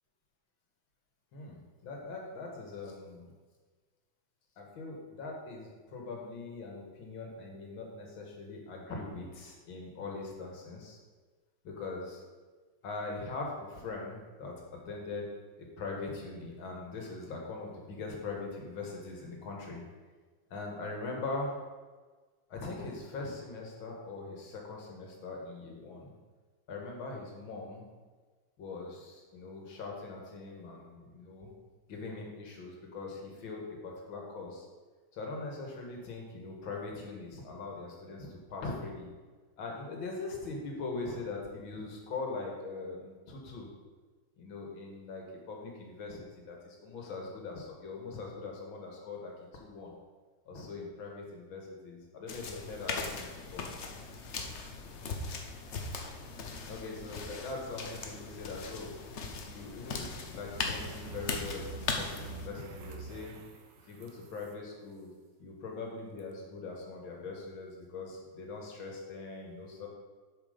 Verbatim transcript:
Hmm. That that that is um. I feel that is probably an opinion I may not necessarily agree with in all instances because I have a friend that attended a private uni, and this is like one of the biggest private universities in the country. And I remember, I think his first semester or his second semester in year one, I remember his mom was, you know, shouting at him and, you know, giving him issues because he failed a particular course. So I don't necessarily think, you know, private unis allow their students to pass freely. And you know, there's this thing people always say that if you score like um, two two, you know, in like a public university, that is almost as good as you're almost as good as someone that scored like a two one or so in private universities. I don't know if you've heard that before. Okay, so that, that's something to say that so you even like something very well in university. They say if you go to private school, you probably be as good as one of their best students because they don't stress them, you know stuff.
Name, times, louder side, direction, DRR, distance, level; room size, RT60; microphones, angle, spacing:
voice 1, 1.3-3.3 4.6-11.0 11.6-12.2 12.8-15.3 15.6-19.8 20.5-21.6 22.5-26.1 26.7-27.9 28.6-31.5 31.9-34.7 35.1-39.1 39.6-43.7 44.4-49.9 50.5-53.7 56.7-58.9 59.3-63.3 63.8-65.1 65.4-69.9, left 3 dB, 80° left, 0 dB, 2.4 m, -41 dB
sound 1, 52.3-62.5, left 4 dB, 55° left, 0.8 m, -39 dB
sound 2, 60.5-64.5 66.2-66.3, right 4 dB, 65° right, 1.4 m, -47 dB
7.6 x 6.4 x 5.1 m, 1.4 s
omnidirectional pair, 2.2 m